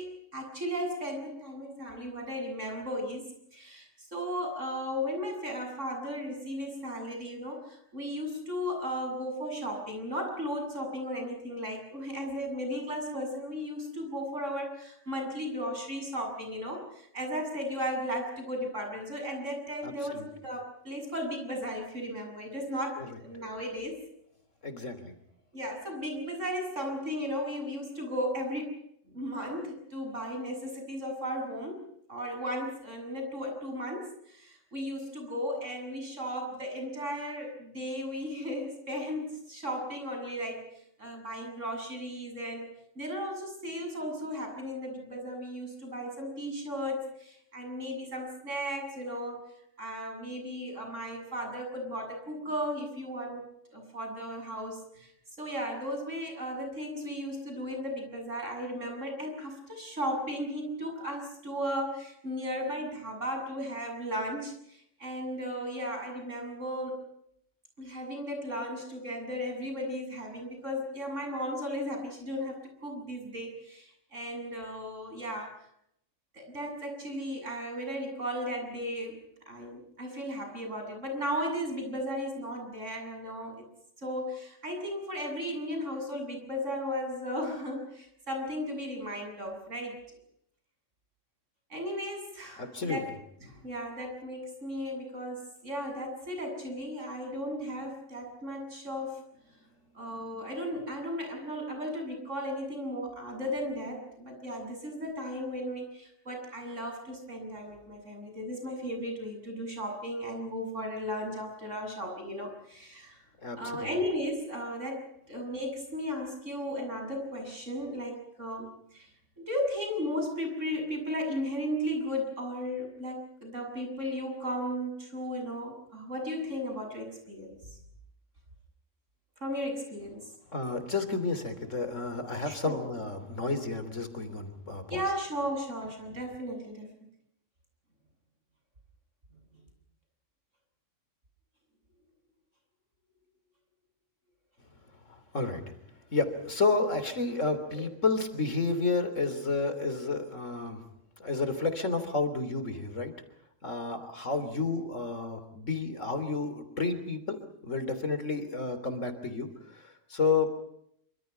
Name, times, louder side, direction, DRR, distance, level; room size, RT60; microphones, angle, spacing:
voice 1, 0.0-24.0 25.5-28.7 29.1-31.8 32.1-40.6 41.0-42.7 43.0-49.5 49.8-53.5 53.7-55.1 55.4-67.0 67.8-75.6 76.3-83.6 84.0-90.0 91.7-93.1 93.4-99.2 99.9-113.2 113.6-119.1 119.4-127.8 129.4-130.3 132.5-132.8 134.9-136.9, equal, 80° right, 4 dB, 7.9 m, -35 dB
voice 2, 19.8-20.2 23.0-23.2 24.6-25.1 92.6-93.0 113.4-113.9 130.5-135.0 145.3-145.6 146.1-150.8 151.2-153.1 153.6-160.5, left 4 dB, 85° left, 10 dB, 3.7 m, -31 dB
27.0 x 25.5 x 5.6 m, 0.73 s
omnidirectional pair, 1.3 m